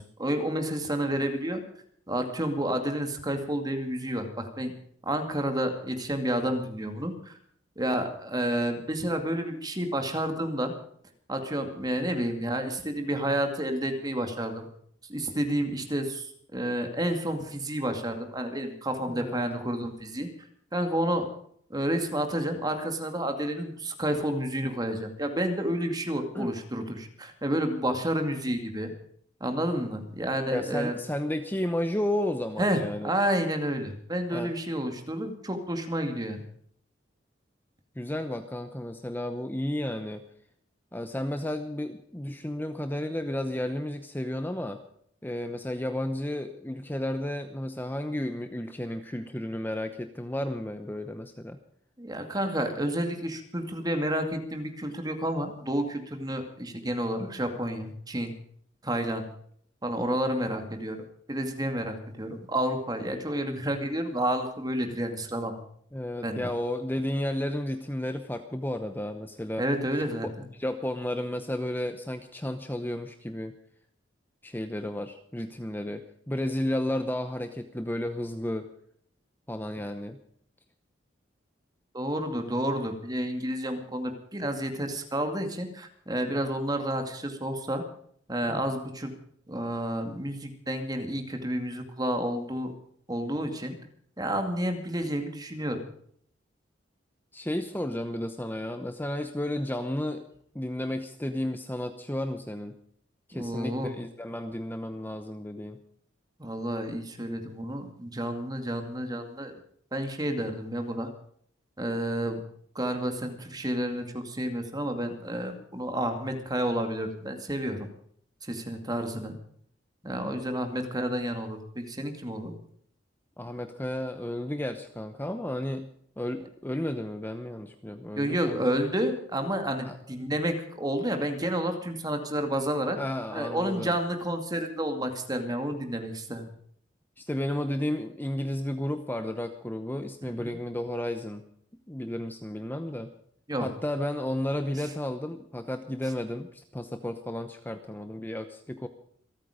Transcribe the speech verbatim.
O, o mesajı sana verebiliyor. Atıyorum, bu Adele'nin Skyfall diye bir müziği var. Bak, ben Ankara'da yetişen bir adam dinliyor bunu. Ya e, mesela böyle bir şey başardığımda, atıyorum ya, ne bileyim ya, istediğim bir hayatı elde etmeyi başardım. İstediğim işte e, en son fiziği başardım. Hani benim kafamda hep hayalini kurduğum fiziği. Ben onu e, resme atacağım. Arkasına da Adele'nin Skyfall müziğini koyacağım. Ya ben de öyle bir şey ol- oluşturdu. Ya böyle bir başarı müziği gibi. Anladın mı? Yani Ya sen e, sendeki imajı o o zaman heh, yani. aynen öyle. Ben de öyle bir Ha, şey oluşturdum. Çok da hoşuma gidiyor yani. güzel bak kanka, mesela bu iyi yani. Ha, sen mesela bir- düşündüğüm kadarıyla biraz yerli müzik seviyorsun ama e, mesela yabancı ülkelerde mesela hangi ül- ülkenin kültürünü merak ettin, var mı be- böyle mesela? Ya kanka, özellikle şu kültür diye merak ettiğim bir kültür yok ama Doğu kültürünü, işte genel olarak Japonya, Çin, Tayland falan, oraları merak ediyorum. Brezilya merak ediyorum. Avrupa, ya çoğu yeri merak ediyorum da ağırlıklı böyledir yani, sıralama Evet ya, bende. o dediğin yerlerin ritimleri farklı bu arada. Mesela Evet, öyle Japo- zaten. Japonların mesela böyle sanki çan çalıyormuş gibi şeyleri var, ritimleri. Brezilyalılar daha hareketli, böyle hızlı falan yani. Doğrudur, doğrudur. Bir de İngilizcem bu konuda biraz yetersiz kaldığı için e, biraz onlar da açıkçası olsa e, az buçuk e, müzikten gene iyi kötü bir müzik kulağı olduğu olduğu için ya anlayabileceğimi düşünüyorum. Şey soracağım bir de sana ya. Mesela hiç böyle canlı dinlemek istediğin bir sanatçı var mı senin? Kesinlikle Oo, izlemem, dinlemem lazım dediğin. vallahi iyi söyledim bunu. Canlı canlı canlı. Ben şey derdim ya buna. E, galiba sen Türk şeylerini çok sevmiyorsun ama ben e, bunu Ahmet Kaya olabilir. Ben seviyorum sesini, tarzını. Ya, o yüzden Ahmet Kaya'dan yana olur. Peki senin kim olur? Ahmet Kaya öldü gerçi kanka, ama hani öl ölmedi mi? Ben mi yanlış biliyorum? Yok Öldü yok, sanırım. öldü ama hani Ha, dinlemek oldu ya, ben genel olarak tüm sanatçıları baz alarak ha, hani onun anladım. canlı konserinde olmak isterim, yani onu dinlemek isterim. İşte benim o dediğim İngiliz bir grup vardı, rock grubu. İsmi Bring Me The Horizon. Bilir misin bilmem de. Yok. Hatta ben onlara bilet aldım fakat gidemedim. İşte pasaport falan çıkartamadım. Bir aksilik oldu.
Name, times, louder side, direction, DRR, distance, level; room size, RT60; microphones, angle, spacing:
voice 1, 0.0-1.6 2.1-4.7 5.0-7.4 7.8-10.7 11.3-14.7 15.1-20.3 20.7-21.3 21.7-28.9 29.4-30.9 32.6-36.4 52.0-58.3 58.8-59.3 59.8-61.0 61.3-65.6 66.2-66.5 69.6-70.5 81.9-87.8 88.3-89.1 89.5-92.7 93.1-93.7 94.2-95.8 103.3-103.9 106.4-109.5 109.9-111.1 111.8-112.4 112.7-117.9 118.4-119.4 120.0-122.5 128.2-133.0 133.3-136.4 140.2-140.6 143.5-143.7, right 1 dB, 20° right, 5 dB, 2.3 m, -30 dB
voice 2, 19.1-19.4 26.3-26.5 30.5-33.1 34.3-34.5 38.0-40.3 40.9-44.8 45.2-51.6 65.9-69.6 70.2-73.6 74.4-78.7 79.5-80.2 88.4-88.6 97.3-100.2 100.5-102.7 103.3-105.8 120.1-120.4 123.4-125.9 126.2-128.7 129.8-130.0 133.0-134.0 137.2-141.5 141.9-143.1 143.6-148.9, left 1 dB, 10° left, 8 dB, 0.8 m, -32 dB
27.0 x 9.2 x 5.1 m, 0.63 s
head